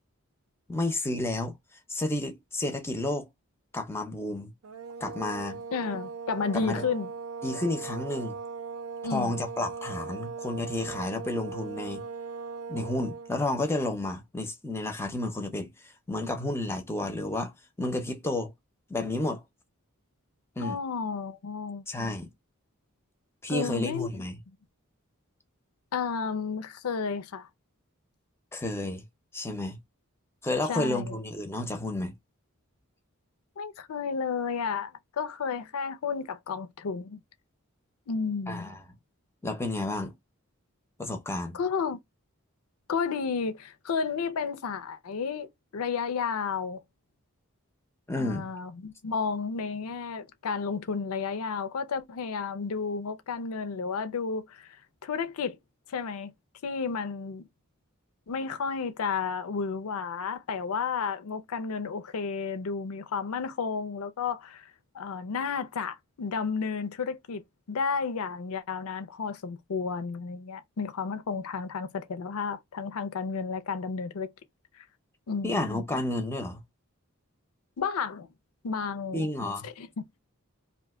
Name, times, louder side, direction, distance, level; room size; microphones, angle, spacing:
voice 1, 0.7-1.6 1.9-3.3 3.7-4.5 5.0-5.6 6.5-6.8 7.4-8.4 9.1-12.1 12.7-18.5 18.9-19.4 20.6-20.8 21.9-22.3 23.4-24.4 28.5-29.0 29.3-29.8 30.4-32.1 38.5-38.8 39.4-40.1 41.0-41.6 48.1-48.5 75.4-76.6 79.1-79.7, left 2 dB, 10° left, 0.5 m, -31 dB
sound 1, 4.6-13.4, right 5 dB, 75° right, 0.5 m, -39 dB
voice 2, 5.7-7.1 9.0-9.4 20.6-21.8 23.5-24.1 25.9-27.5 30.7-31.2 33.6-37.2 38.1-38.7 41.5-42.0 42.9-46.8 48.2-54.8 55.0-55.6 55.9-56.3 56.6-57.4 58.3-74.3 75.3-75.6 77.8-78.3 78.6-79.2 79.6-79.9, left 5 dB, 80° left, 0.5 m, -32 dB
2.5 x 2.2 x 3.6 m
head